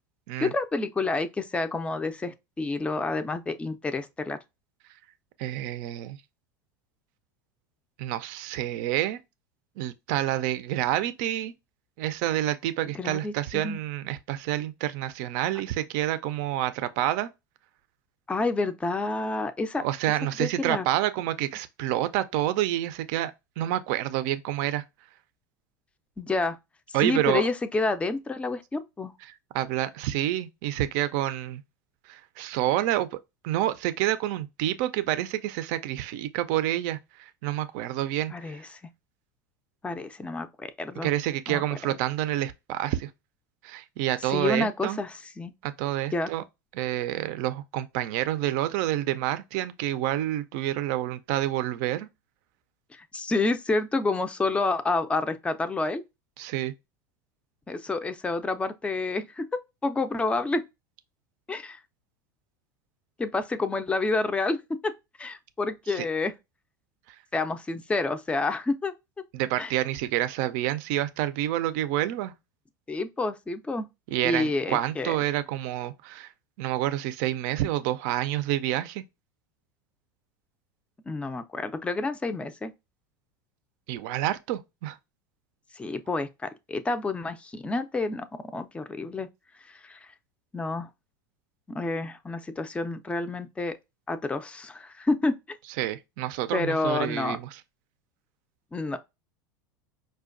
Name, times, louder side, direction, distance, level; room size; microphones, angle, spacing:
voice 1, 0.4-4.4 12.9-13.8 18.3-19.8 20.4-20.9 26.2-26.6 27.0-29.1 38.3-38.6 39.8-41.1 41.5-41.6 44.2-45.5 46.1-46.3 52.9-56.0 57.7-59.5 59.8-60.6 61.5-61.8 63.2-64.6 64.8-64.9 65.2-66.3 67.3-68.9 69.6-69.7 72.9-73.9 74.2-75.2 81.1-82.7 85.7-88.3 88.5-89.3 89.7-90.0 90.5-90.9 91.7-93.8 94.1-95.3 96.5-97.4 98.7-99.0, left 3 dB, 10° left, 0.4 m, -29 dB
voice 2, 5.4-6.2 8.0-9.2 9.8-11.5 12.0-17.3 19.8-24.8 26.9-27.5 29.5-31.6 32.1-33.2 33.4-38.6 41.0-43.1 43.6-45.0 45.6-46.4 46.7-52.1 56.4-56.7 65.9-66.1 69.3-72.3 74.1-76.3 76.6-79.0 83.9-85.0 95.8-97.6, right 13 dB, 60° right, 0.4 m, -28 dB
4.9 x 2.2 x 2.5 m
hypercardioid pair, 90°, 11 cm